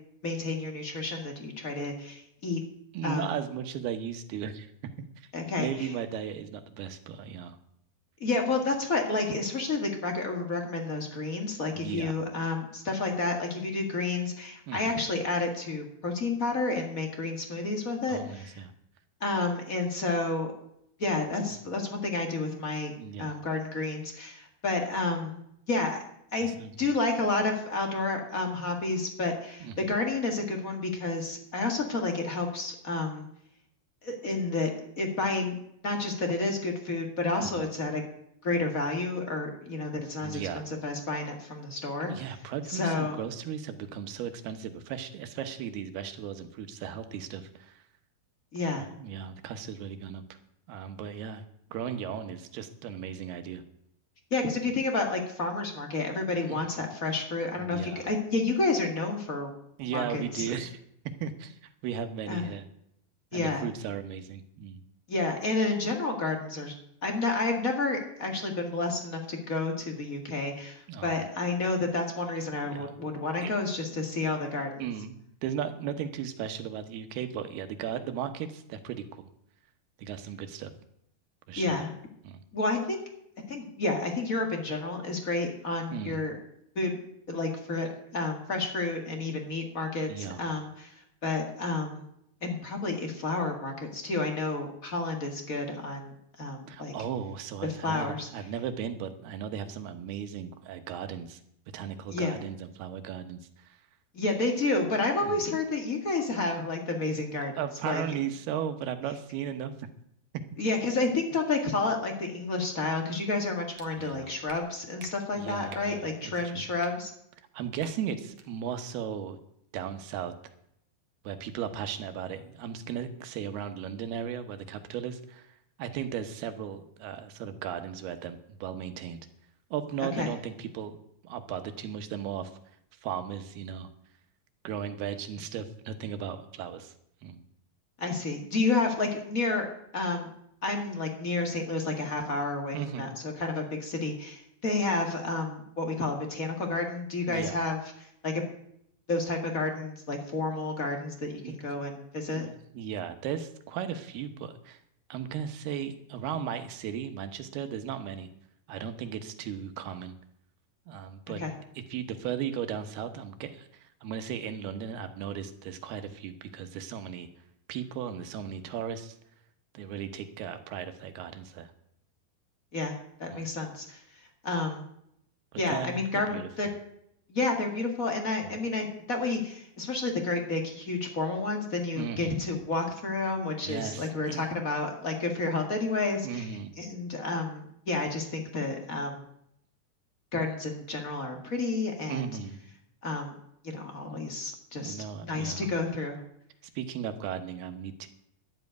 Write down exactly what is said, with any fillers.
maintain your nutrition? That you try to eat? Um, Not as much as I used to. Okay. Maybe my diet is not the best, but yeah. Yeah, well, that's what, like, especially like rec- I would recommend those greens. Like if Yeah. you um stuff like that, like if you do greens, I Hmm. actually add it to protein powder and make green smoothies with it. Oh, nice. Yeah. Um, and so yeah, that's that's one thing I do with my Yeah. um, garden greens. But um, yeah, I Awesome. do like a lot of outdoor um, hobbies, but the Hmm. gardening is a good one because I also feel like it helps um, in that it buying not just that it is good food, but also Hmm. it's at a greater value, or you know that it's not as Yeah. expensive as buying it from the store. Yeah, produce and So groceries have become so expensive, especially especially these vegetables and fruits, the healthy stuff. yeah. Yeah, the cost has really gone up. Um, but yeah, growing your own is just an amazing idea. Yeah, because if you think about like farmers market, everybody wants that fresh fruit. I don't know if you, Yeah. I, yeah, you guys are known for Yeah, we do. markets. We have many Uh, here, and the yeah, fruits are amazing. Mm. yeah, and in general, gardens are. I've not, I've never actually been blessed enough to go to the U K, Oh, but I know that that's one reason I yeah. would, would want to go is just to see all the gardens. Mm. There's not nothing too special about the U K, but yeah, the gar the markets, they're pretty cool. They got some good stuff for sure. Yeah. Mm. Well, I think I think yeah, I think Europe in general is great on Mm. your food, like for um, fresh fruit and even meat markets. Yeah. Um, but um, and probably a flower markets too. I know Holland is good on um, like Oh, so the I've heard. flowers. I've never been, but I know they have some amazing uh, gardens, botanical Yeah, gardens and flower gardens. yeah, they do. But I've always Mm. heard that you guys have like the amazing gardens. Like Apparently so, but I've not seen enough. yeah, because I think don't they call it like the English style? Because you guys are much more into like Yeah. shrubs and stuff like that, Yeah, right? yeah, Like it's trimmed true. shrubs. I'm guessing it's more so down south where people are passionate about it. I'm just gonna say around London area where the capital is. I think there's several uh, sort of gardens where they're well maintained. Up north, I don't Okay. think people are bothered too much. They're more of farmers, you know, growing veg and stuff. Nothing about flowers. Mm. I see. Do you have like near, um, I'm like near Saint Louis, like a half hour away from that, Hmm. so kind of a big city. They have um, what we call a botanical garden. Do you guys Yeah. have like a, those type of gardens, like formal gardens that you can Y- go and y- visit? Yeah, there's quite a few, but I'm gonna say around my city, Manchester, there's not many. I don't think it's too common. Um, but Okay. if you the further you go down south, I'm get I'm gonna say in London, I've noticed there's quite a few because there's so many people and there's so many tourists. They really take uh, pride of their gardens there. Yeah, that makes Mm. sense. Um, But yeah, I they're mean, they're garden, beautiful. they're, yeah, they're beautiful. And I, I mean, I, that way, especially the great big, huge formal ones, then you get Hmm. to walk through them, which is like Yes. we were talking about, like good for your health anyways. Hmm. And um, yeah, I just think that um, gardens in general are pretty and, Hmm. um, you know, always You just know, nice to yeah. go through. Speaking of gardening, I need to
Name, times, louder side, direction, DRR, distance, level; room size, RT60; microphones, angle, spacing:
voice 1, 0.2-2.6 3.0-3.3 5.3-5.9 8.2-18.6 19.2-20.5 21.0-22.9 23.2-25.4 25.7-26.0 26.3-26.5 26.8-33.3 34.0-34.7 35.0-35.6 35.8-38.0 38.4-42.3 42.7-43.2 48.5-48.9 54.3-59.5 59.9-60.4 62.3-62.5 63.3-63.6 65.1-66.7 67.0-74.9 81.6-81.9 82.5-83.0 83.5-86.3 86.7-86.9 87.3-90.9 91.2-92.0 92.4-96.9 97.6-98.3 102.1-102.4 104.1-107.5 107.8-108.0 110.6-117.1 130.2-130.3 138.0-140.3 140.6-148.4 149.1-152.4 161.4-161.5 172.7-174.0 174.4-174.8 175.6-176.7 177.3-186.5 186.8-189.2 190.3-192.2 193.0-193.3 193.6-196.2, left 3 dB, 40° left, 3 dB, 1.2 m, -30 dB
voice 2, 2.9-4.7 5.0-5.3 5.6-7.6 11.7-12.2 14.7-14.9 18.1-18.7 21.5-21.6 23.0-23.4 26.4-26.7 29.6-29.9 37.4-37.6 40.2-40.7 42.0-47.8 48.8-50.4 50.7-51.4 51.7-53.6 56.5-56.7 57.6-58.1 59.8-60.8 61.2-62.6 63.3-64.8 70.9-71.3 72.6-73.0 73.4-73.5 73.9-74.0 74.8-79.3 80.0-80.7 81.5-81.8 82.2-82.4 85.9-86.2 90.1-90.5 96.7-101.4 101.7-103.8 105.2-105.4 107.6-109.9 114.0-114.3 115.3-116.6 117.5-119.4 119.7-120.3 121.2-129.2 129.7-131.0 131.2-132.5 133.0-133.9 134.6-136.9 137.2-137.4 142.7-143.1 147.3-147.6 151.4-151.6 152.4-154.8 155.1-158.3 158.7-160.2 160.9-161.4 161.9-167.3 167.7-169.2 169.7-171.7 173.3-173.5 175.5-176.7 178.4-178.6 181.9-182.4 183.7-184.4 186.2-186.7 192.1-192.6 194.8-195.7 196.8-198.1, right 8 dB, 85° right, 9 dB, 3.1 m, -36 dB
sound 1, 113.8-113.9 114.5-114.6 115.0-115.1 115.7-115.9 116.8-116.9 117.8-117.9 118.3-118.5, right 8 dB, 65° right, 2.2 m, -46 dB
12.0 x 7.6 x 9.2 m, 0.73 s
omnidirectional pair, 4.4 m